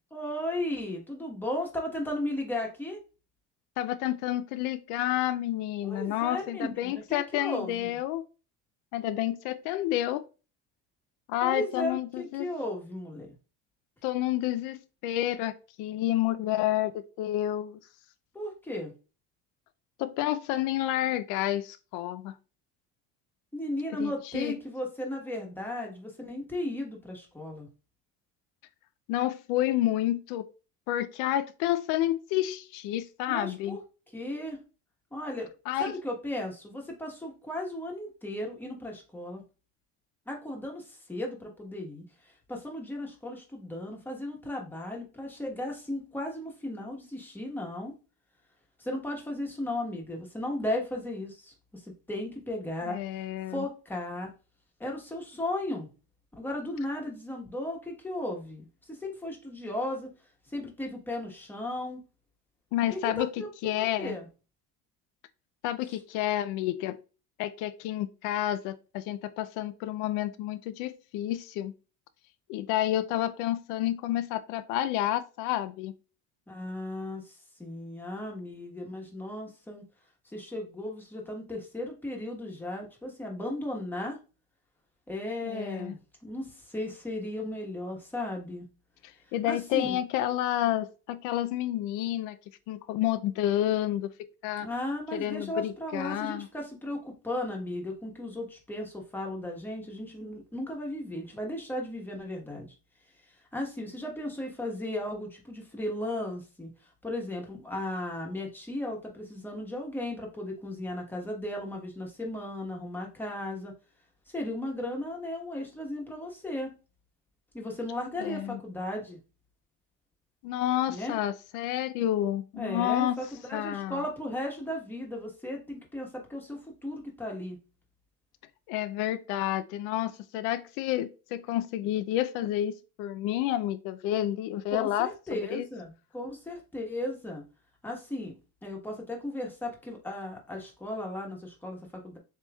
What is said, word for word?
Oi, tudo bom? Você estava tentando me ligar aqui? Tava tentando te ligar, menina. Pois é, Nossa, ainda bem menina, o que você que que houve? atendeu. Ainda bem que você atendeu. Ai, Pois tô é, o num que que deses... houve, mulher? tô num desespero aqui, mulher de Deus. Por quê? Tô pensando em largar a escola. Menina, notei que Acredito. você, na verdade, você nem tem ido para a escola. Não fui muito, porque, ai, tô pensando em desistir, Mas sabe? por quê? Olha, sabe o Ai, que eu penso? Você passou quase o ano inteiro indo para a escola, acordando cedo para poder ir, passando o dia na escola estudando, fazendo trabalho, para chegar assim, quase no final, desistir. Não. Você não pode fazer isso não, amiga. Você não deve fazer isso. Você tem que pegar, é, focar. Era o seu sonho. Agora do nada desandou. O que que houve? Você sempre foi estudiosa, sempre teve o pé no chão. O mas que que sabe tá o que que preocupando é? você? Sabe o que que é, amiga? É que aqui em casa a gente tá passando por um momento muito difícil. E daí eu tava pensando em começar a trabalhar, sabe? Ah, sim, ah, amiga, mas nossa, você chegou, você já está no terceiro período já. Tipo assim, abandonar é, É. não sei se seria o melhor, sabe? E daí tem Assim, aquelas aquelas meninas que ficam incomodando, fica ah, mas querendo deixa elas pra lá. Se a gente brigar. ficar se preocupando, amiga, com o que os outros pensam ou falam da gente, a gente nu- nunca vai viver. A gente vai deixar de viver, na verdade. Assim, você já pensou em fazer algo tipo de freelance? Por exemplo, a minha tia, ela tá precisando de alguém para poder cozinhar na casa dela uma vez na semana, arrumar a casa. Seria uma grana, né, um extrazinho para você. E você não largaria a É. faculdade, né? Nossa, sério? É, faculdade é Nossa, escola para o resto da vida. Você tem que pensar porque é o seu futuro que está ali. é verdade. Nossa, será que você, você conseguiria fazer isso por mim, amiga? Ver ali, ver Com lá sobre isso? certeza, com certeza. Assim, é, eu posso até conversar, porque a, a escola lá, nossa escola, essa faculdade.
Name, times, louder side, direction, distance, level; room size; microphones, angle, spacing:
voice 1, 0.1-3.0 5.8-8.0 11.4-13.3 18.3-19.0 23.5-27.7 33.3-33.8 34.1-34.6 35.1-35.5 35.8-39.4 40.3-48.0 48.8-53.0 53.5-54.3 54.8-55.9 56.4-60.1 60.4-62.0 62.9-64.3 76.5-79.8 80.2-84.2 85.1-88.6 89.3-90.0 94.6-102.7 103.3-113.7 114.3-116.7 117.5-119.2 120.9-121.2 122.5-127.6 134.7-137.4 137.8-138.3 138.6-142.2, left 1 dB, 5° left, 1.2 m, -36 dB
voice 2, 3.8-8.2 8.9-10.2 11.3-12.5 14.0-17.8 20.0-22.4 24.0-24.6 29.1-30.5 30.9-33.8 35.7-35.9 52.9-53.6 62.7-63.3 63.6-64.2 65.6-67.0 67.4-71.7 72.5-75.9 85.4-86.0 89.0-92.4 92.7-94.7 95.1-96.5 118.2-118.6 120.4-123.2 123.5-124.0 128.7-135.1 135.5-135.7, left 13 dB, 80° left, 0.5 m, -30 dB
7.3 x 3.0 x 2.3 m
cardioid pair, 150°, 31 cm